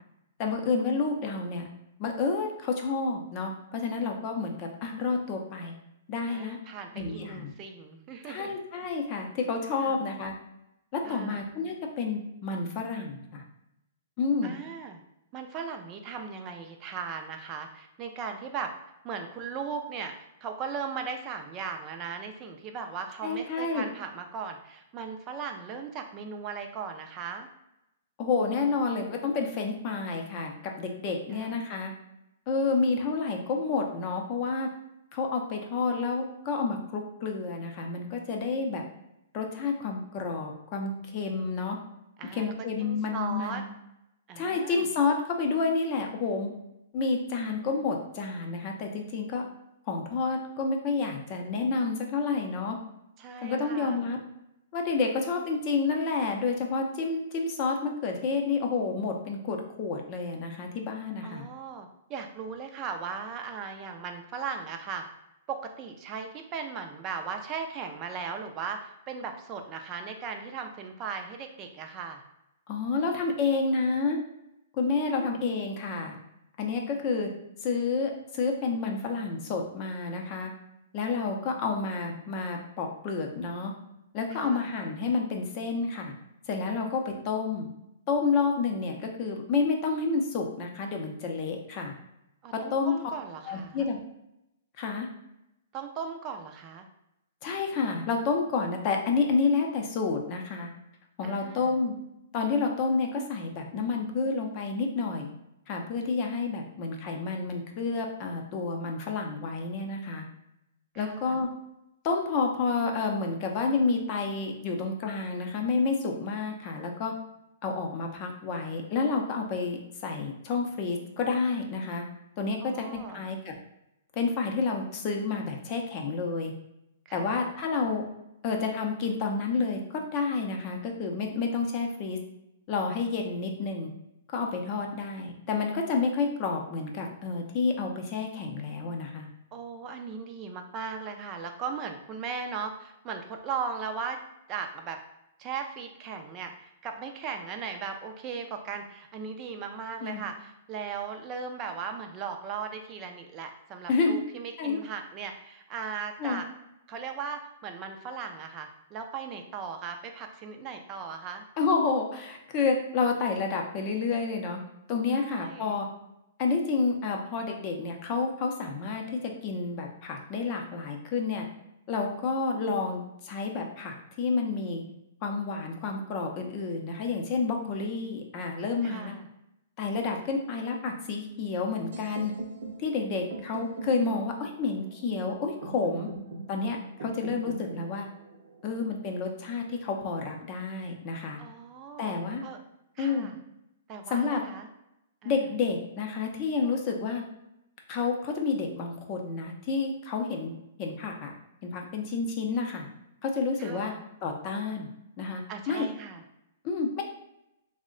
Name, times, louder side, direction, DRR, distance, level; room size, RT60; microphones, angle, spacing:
voice 1, 0.4-1.7 2.0-5.7 6.1-6.6 6.9-7.5 8.2-10.3 10.9-13.4 14.2-14.5 23.2-23.8 28.2-31.9 32.5-34.7 35.1-38.8 39.3-41.8 42.3-43.7 44.4-46.5 46.9-49.4 49.9-52.8 53.4-54.2 54.7-61.5 72.7-74.2 74.8-76.2 76.6-77.3 77.6-80.5 80.9-83.7 84.1-86.1 86.5-87.7 88.1-91.9 92.5-92.9 93.4-94.0 94.8-95.1 97.4-100.7 101.2-102.0 102.3-105.3 105.7-110.3 111.0-111.5 112.0-117.1 117.6-122.0 122.4-123.5 124.2-126.5 127.1-128.0 128.4-132.2 132.7-133.9 134.3-139.3 150.0-150.2 153.9-154.2 154.6-154.8 156.2-156.4 161.6-164.6 164.9-165.9 166.4-171.5 171.9-174.8 175.2-179.2 179.8-182.3 182.8-186.1 186.5-188.1 188.6-191.4 192.0-192.4 193.0-193.3 194.1-194.4 195.2-197.2 197.9-200.5 200.8-201.3 201.6-202.9 203.2-203.9 204.2-204.9 205.2-205.9 206.6-207.0, left 4 dB, 30° left, 2 dB, 0.5 m, -29 dB
voice 2, 6.3-8.5 9.8-10.0 11.0-11.4 14.4-15.0 15.3-18.7 19.0-27.5 31.3-31.6 42.2-42.5 42.8-43.7 44.3-44.9 53.2-54.1 61.2-65.0 65.5-72.2 75.1-75.4 84.3-84.7 92.4-93.9 95.7-96.9 101.2-101.7 110.9-111.4 122.6-123.2 127.1-127.5 139.5-144.2 144.5-145.0 145.4-156.5 156.9-161.4 165.1-165.8 178.8-179.3 191.4-192.2 192.4-192.6 193.0-193.4 193.9-194.7 195.2-195.5 203.6-204.0 205.5-206.2, right 6 dB, 20° right, 4 dB, 0.4 m, -38 dB
sound 1, 181.9-189.8, right 3 dB, 60° right, 0.6 m, -42 dB
3.5 x 2.1 x 3.7 m, 0.85 s
hypercardioid pair, 165°, 0 cm